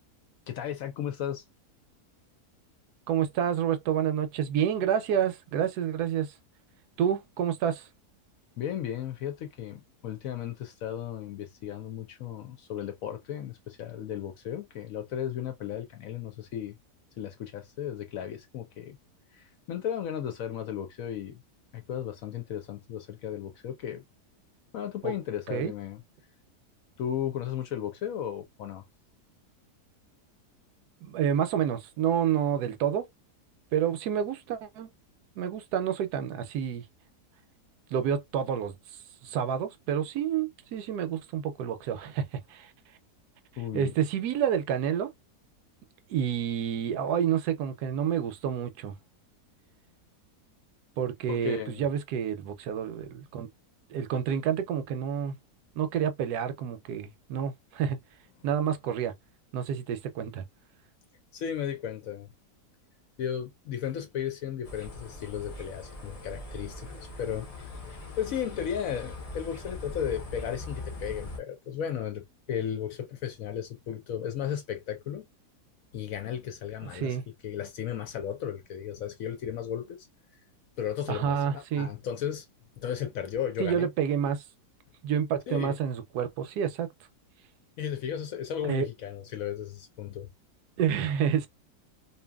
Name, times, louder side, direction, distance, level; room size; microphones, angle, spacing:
voice 1, 0.5-1.4 8.6-16.8 17.2-19.0 19.3-21.4 21.7-24.0 24.7-26.0 27.0-28.8 43.6-43.9 51.3-51.9 61.3-62.3 63.2-67.8 68.2-75.3 75.9-77.2 77.4-80.1 80.8-82.5 82.8-83.9 85.5-85.8 87.8-90.3, left 9 dB, 70° left, 0.8 m, -35 dB
voice 2, 3.1-6.3 7.0-7.9 25.0-25.1 25.5-25.7 31.0-33.1 33.7-34.9 35.4-36.8 37.9-42.7 43.7-45.1 46.1-48.9 51.0-53.5 53.9-55.4 55.8-58.0 58.4-59.1 59.5-60.4 76.8-77.2 81.1-81.9 83.6-84.4 85.0-86.9 88.6-88.9 90.8-91.5, right 8 dB, 75° right, 1.1 m, -29 dB
sound 1, 64.6-71.4, left 2 dB, 50° left, 0.4 m, -41 dB
2.7 x 2.5 x 2.2 m
omnidirectional pair, 1.7 m